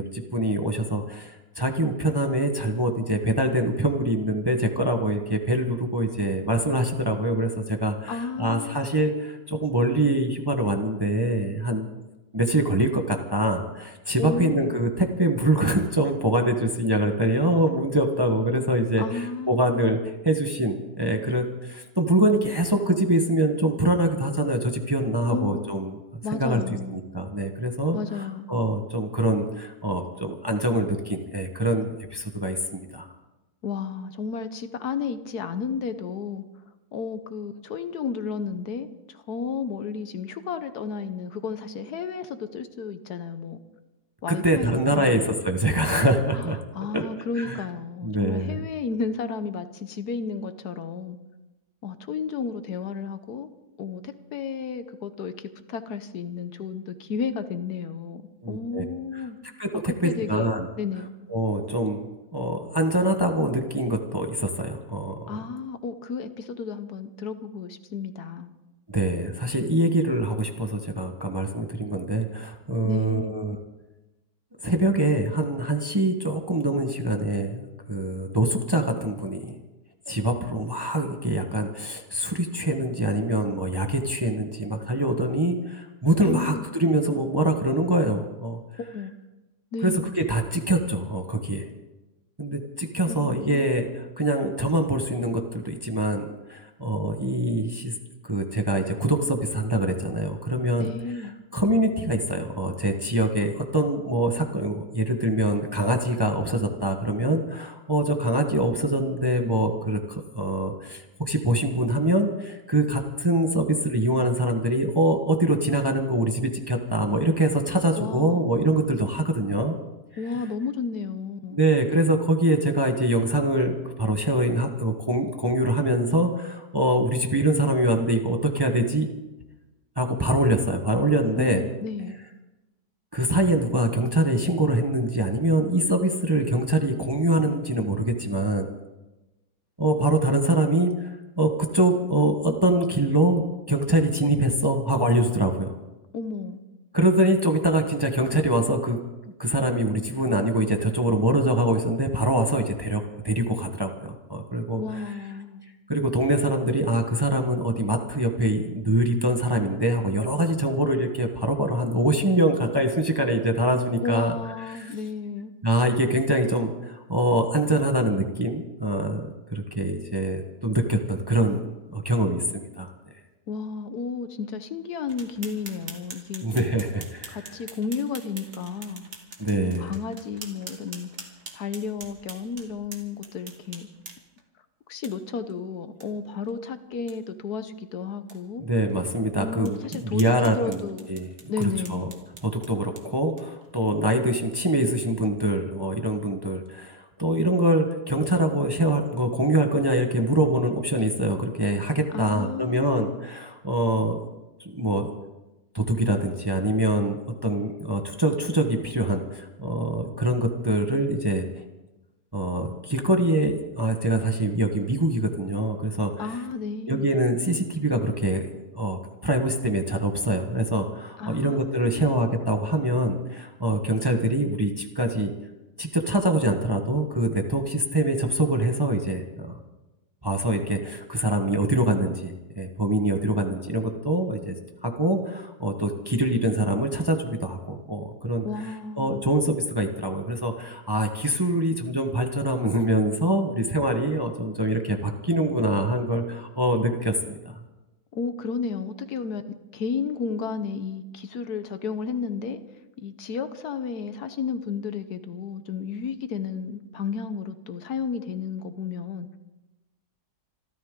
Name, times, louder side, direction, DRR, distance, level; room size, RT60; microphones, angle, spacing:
voice 1, 0.0-11.9 12.3-26.0 26.3-26.6 26.9-28.0 28.5-33.1 44.3-46.6 46.9-47.0 47.4-47.6 48.0-48.6 58.4-58.8 59.6-60.7 61.3-62.0 62.3-65.2 68.9-73.6 74.6-79.6 80.1-88.6 89.8-91.7 92.4-97.9 98.3-100.9 101.5-119.8 121.5-129.1 130.0-131.6 133.1-138.7 139.8-145.7 146.9-149.0 149.3-155.0 155.9-164.3 164.7-164.9 165.6-171.6 171.9-172.9 176.4-177.6 179.4-179.9 188.6-191.3 191.6-192.1 192.4-204.2 204.6-205.1 205.7-211.5 212.3-216.1 216.9-218.5 218.7-225.3 225.8-229.5 230.2-234.5 234.8-238.5 239.0-247.6, right 1 dB, 15° right, 4 dB, 1.0 m, -24 dB
voice 2, 8.1-8.9 14.2-14.8 19.0-19.9 25.3-25.7 26.2-27.0 27.9-28.5 33.6-36.4 36.9-43.6 44.2-45.3 46.3-51.2 51.8-53.5 53.8-58.2 58.5-59.4 59.9-60.5 60.8-61.1 65.3-68.5 72.8-73.3 86.3-86.6 88.9-89.1 89.7-90.1 93.1-93.9 100.8-101.4 118.0-118.4 120.2-121.6 131.4-132.2 146.1-146.6 154.8-155.6 164.0-165.5 173.5-176.8 177.3-179.0 179.5-181.1 181.5-183.9 184.9-188.6 189.4-191.1 191.5-192.1 202.1-203.2 216.2-217.1 221.2-222.2 238.4-239.3 248.1-252.6 253.0-259.3, left 5 dB, 75° left, 11 dB, 1.4 m, -32 dB
sound 1, 175.1-184.4 185.0-185.1 185.5-185.6 186.0-186.1 186.4-186.5 186.9-187.2 187.7-187.8 188.3-188.4 188.9-189.0 189.6-193.7, right 3 dB, 45° right, 2.1 m, -44 dB
26.5 x 13.0 x 3.7 m, 1.0 s
omnidirectional pair, 1.7 m